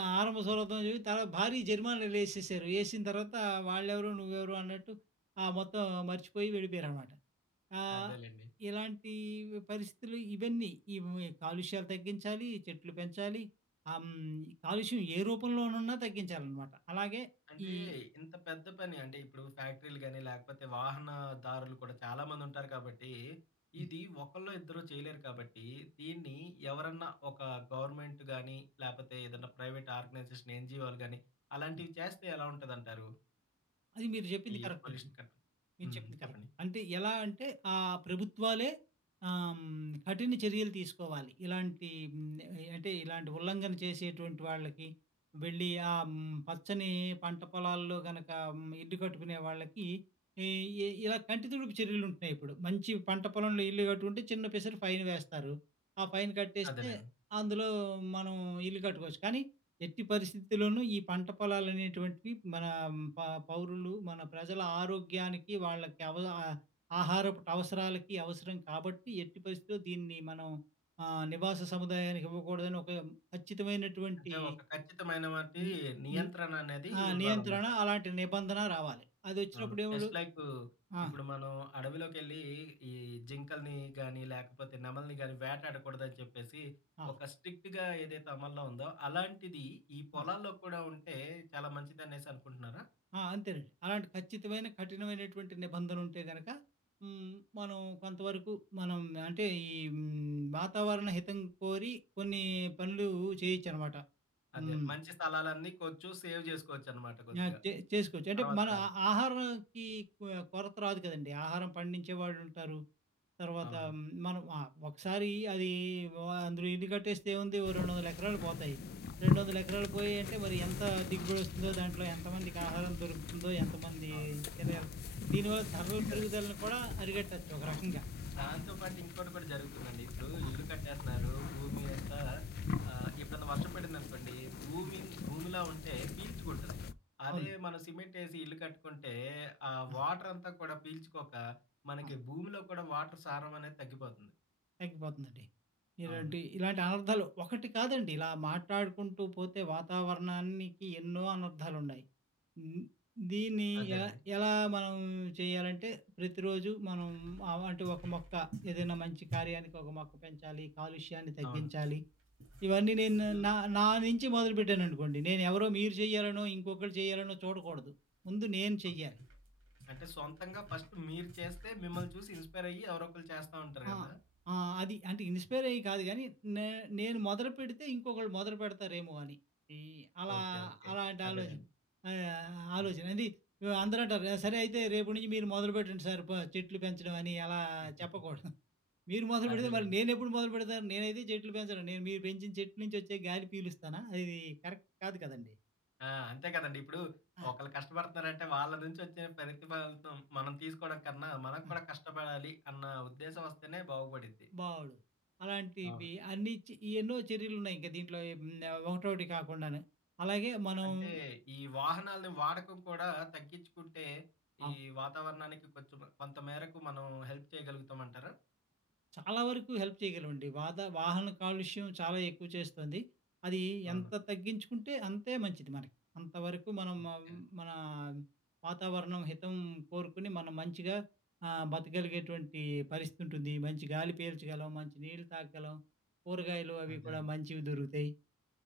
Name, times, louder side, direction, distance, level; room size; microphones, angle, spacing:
voice 1, 0.0-5.0 5.4-7.1 7.7-8.1 8.6-13.5 13.9-17.3 17.6-17.9 23.8-23.9 34.0-35.0 35.8-36.3 36.6-38.8 39.2-44.9 45.3-50.0 50.4-55.6 56.0-57.0 57.3-59.5 59.8-66.6 66.9-70.6 71.0-74.6 75.6-75.7 76.1-76.3 76.9-80.1 80.9-81.2 87.0-87.1 90.1-90.2 93.1-96.6 97.0-104.0 104.6-104.9 107.3-112.8 113.4-118.8 119.2-124.9 125.3-128.0 130.4-130.5 134.8-134.9 137.3-137.5 139.9-140.0 142.0-142.1 144.8-145.5 146.0-152.0 152.6-152.9 153.2-162.0 162.6-167.9 168.2-169.1 173.8-174.1 174.5-179.4 179.7-181.6 182.0-183.3 183.6-188.4 189.1-195.5 197.4-197.5 201.6-201.7 204.5-205.0 205.4-209.8 210.2-211.2 214.6-214.8 219.3-223.0 223.4-225.9 226.1-228.2 228.6-231.0 231.4-235.8 236.3-238.1, right 3 dB, 35° right, 0.6 m, -37 dB
voice 2, 7.9-8.5 17.5-23.4 23.7-31.2 31.5-33.1 34.5-35.3 35.8-36.5 56.6-57.1 74.2-77.7 79.5-80.7 81.0-86.7 87.0-92.9 104.5-107.6 108.4-108.8 113.6-113.9 124.1-124.4 125.8-126.5 128.3-132.4 132.8-136.8 137.2-141.5 141.8-144.3 146.0-146.3 153.7-154.2 161.4-161.7 163.3-163.5 169.9-174.2 180.3-180.9 181.2-181.6 182.8-182.9 189.4-189.9 196.0-197.1 197.4-204.5 205.8-206.1 210.8-214.2 214.6-218.3 223.8-224.1 227.3-227.4 236.9-237.3, left 3 dB, 65° left, 1.4 m, -43 dB
sound 1, 117.6-136.9, left 4 dB, 45° left, 0.4 m, -40 dB
sound 2, 157.0-175.4, right 2 dB, 70° right, 2.4 m, -54 dB
5.4 x 4.8 x 4.6 m
head